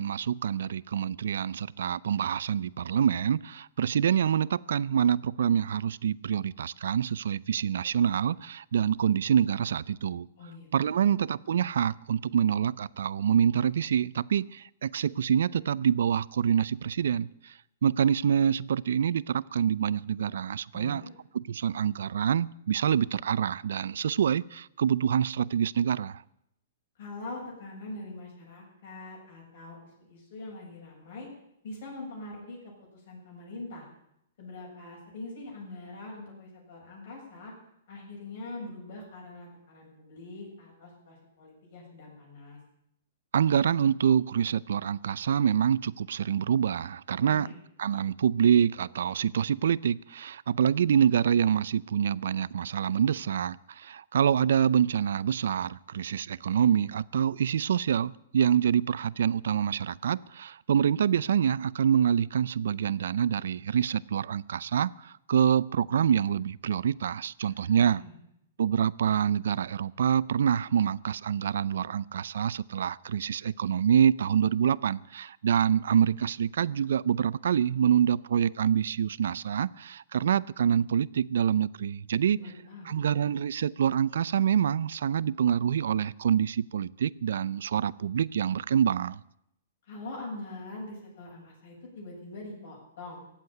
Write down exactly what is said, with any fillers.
masukan dari kementerian serta pembahasan di parlemen, Presiden yang menetapkan mana program yang harus diprioritaskan sesuai visi nasional dan kondisi negara saat itu. Oh gitu. Parlemen tetap punya hak untuk menolak atau meminta revisi, tapi eksekusinya tetap di bawah koordinasi Presiden. Mekanisme seperti ini diterapkan di banyak negara supaya keputusan anggaran bisa lebih terarah dan sesuai kebutuhan strategis negara. Kalau tekanan dari masyarakat atau isu-isu yang lagi ramai bisa mempengaruhi keputusan pemerintah, seberapa sering sih anggaran untuk riset luar angkasa akhirnya berubah karena tekanan publik atau situasi politik yang sedang panas? Anggaran untuk riset luar angkasa memang cukup sering berubah karena Iya, tekanan publik atau situasi politik, apalagi di negara yang masih punya banyak masalah mendesak. Kalau ada bencana besar, krisis ekonomi, atau isu sosial yang jadi perhatian utama masyarakat, pemerintah biasanya akan mengalihkan sebagian dana dari riset luar angkasa ke program yang lebih prioritas. Contohnya, paham. beberapa negara Eropa pernah memangkas anggaran luar angkasa setelah krisis ekonomi tahun dua ribu delapan, dan Amerika Serikat juga beberapa kali menunda proyek ambisius NASA karena tekanan politik dalam negeri. Jadi, Baru tahu. anggaran riset luar angkasa memang sangat dipengaruhi oleh kondisi politik dan suara publik yang berkembang. Kalau anggaran riset luar angkasa itu tiba-tiba dipotong,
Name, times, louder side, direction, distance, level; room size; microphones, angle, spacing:
voice 1, 0.0-10.3 10.7-17.5 17.8-21.0 21.3-26.2 43.3-47.5 47.8-68.0 68.6-82.4 82.9-89.2, right 8 dB, 75° right, 0.5 m, -26 dB
voice 2, 10.4-11.2 20.7-21.1 27.0-31.3 31.6-32.6 32.9-33.8 34.4-37.5 37.9-42.6 47.2-47.5 67.7-68.1 82.3-83.1 89.8-93.2, left 2 dB, 60° left, 7.7 m, -43 dB
15.5 x 8.5 x 9.2 m
hypercardioid pair, 145°, 0 cm